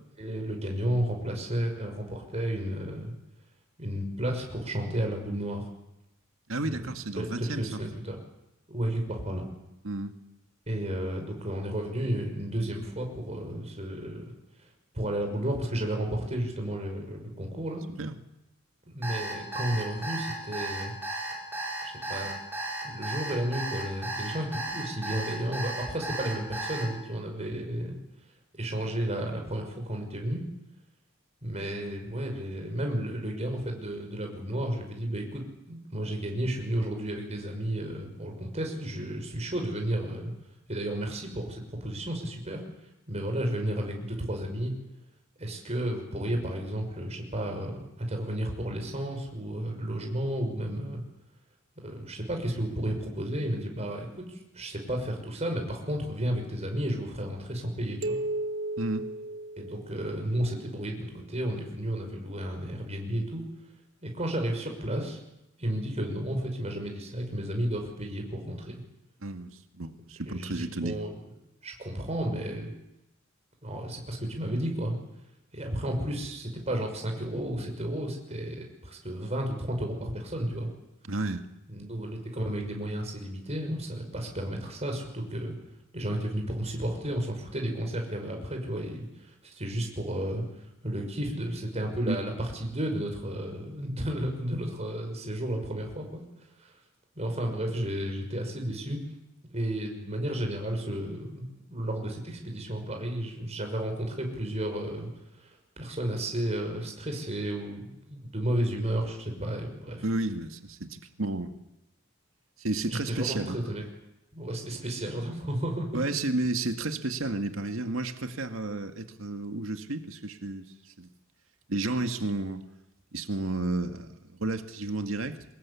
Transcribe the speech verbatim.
Et le gagnant remplaçait, euh, remportait une, euh, une place pour chanter à la boule noire, Ah oui, d'accord, c'est dans le tel, tel vingtième que ça. c'est plus tard. Ouais, quelque part par là. Hmm. Et euh, donc on est revenu une deuxième fois pour, euh, se, pour aller à la boule noire parce que j'avais remporté justement le, le concours là. Super. Mais quand on est revenu, c'était, je sais pas, le jour et la nuit quoi. Les, les gens étaient plus aussi bienveillants. Bah, après, c'était pas les mêmes personnes avec qui on avait échangé la, la première fois quand on était venu. Mais ouais, les- même le, le gars en fait de, de la boule noire, je lui avais dit, bah écoute, moi j'ai gagné, je suis venu aujourd'hui avec des amis euh, pour le contest, je suis chaud de venir. euh, et d'ailleurs, merci pour cette proposition, c'est super. Mais voilà, je vais venir avec deux, trois amis. Est-ce que vous pourriez par exemple, je sais pas, euh, intervenir pour l'essence ou euh, le logement ou même, euh, euh, je sais pas, qu'est-ce que vous pourriez proposer? Il m'a dit, bah écoute, je sais pas faire tout ça, mais par contre, viens avec tes amis et je vous ferai rentrer sans payer, tu vois. Hmm. Et donc, euh, nous, on s'était brouillé de notre côté, on est venu, on avait loué un Airbnb et tout. Et quand j'arrive sur place, il me dit que non, en fait, il m'a jamais dit ça, et que mes amis doivent payer pour rentrer. Ah, bon, je suis Et pas je très dis, étonné. bon, je comprends, mais non, c'est pas ce que tu m'avais dit, quoi. Et après, en plus, c'était pas genre cinq euros ou sept euros, c'était presque vingt ou trente euros par personne, tu vois. Ah ouais. Nous, on était quand même avec des moyens assez limités, on ne savait pas se permettre ça, surtout que les gens étaient venus pour nous supporter, on s'en foutait des concerts qu'il y avait après, tu vois. et C'était juste pour euh, le kiff, de- c'était un peu la, la partie deux de notre, euh, de, de notre euh, séjour la première fois, quoi. Mais enfin, bref, j'ai- j'étais assez déçu. Et de manière générale, ce- lors de cette expédition à Paris, j'avais rencontré plusieurs euh, personnes assez euh, stressées ou de mauvaise humeur, je sais pas, et bref. Oui, oui, mais ça, c'est typiquement. C'est c'est très J'étais vraiment spécial, très hein. étonné. Ouais, c'était spécial, vraiment. Ouais, c'est mais c'est très spécial, hein, les Parisiens. Moi, je préfère euh, être euh, où je suis parce que je suis. c'est- Les gens, ils sont, ils sont euh, relativement directs.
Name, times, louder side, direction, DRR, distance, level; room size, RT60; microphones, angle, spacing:
voice 1, 0.2-3.1 3.8-5.7 6.6-6.8 7.2-8.2 8.7-9.4 10.7-14.3 14.6-14.7 14.9-17.8 18.9-21.3 21.8-22.3 22.8-28.0 28.5-30.4 31.4-40.3 40.7-42.6 43.1-44.7 45.4-51.0 51.8-58.2 59.6-63.5 64.0-65.2 65.6-68.8 70.3-71.2 71.6-72.7 73.6-75.0 75.5-80.7 81.7-85.5 85.9-96.2 96.6-96.8 97.2-99.0 99.5-101.4 101.7-105.1 105.4-110.0 112.9-113.9 114.3-116.0, right 1 dB, 35° right, 3 dB, 6.1 m, -32 dB
voice 2, 6.5-7.7 9.8-10.2 18.0-18.2 58.8-59.1 69.2-71.0 81.0-81.5 92.1-92.2 110.0-111.6 112.6-113.6 115.9-121.1 121.7-122.6 123.1-125.4, right 2 dB, 80° right, 7 dB, 2.0 m, -32 dB
Alarm, 19.0-26.8, right 2 dB, 10° right, 7.3 m, -34 dB
sound 1, 58.0-60.4, right 2 dB, 60° right, 1.6 m, -34 dB
25.0 x 20.5 x 8.6 m, 0.89 s
head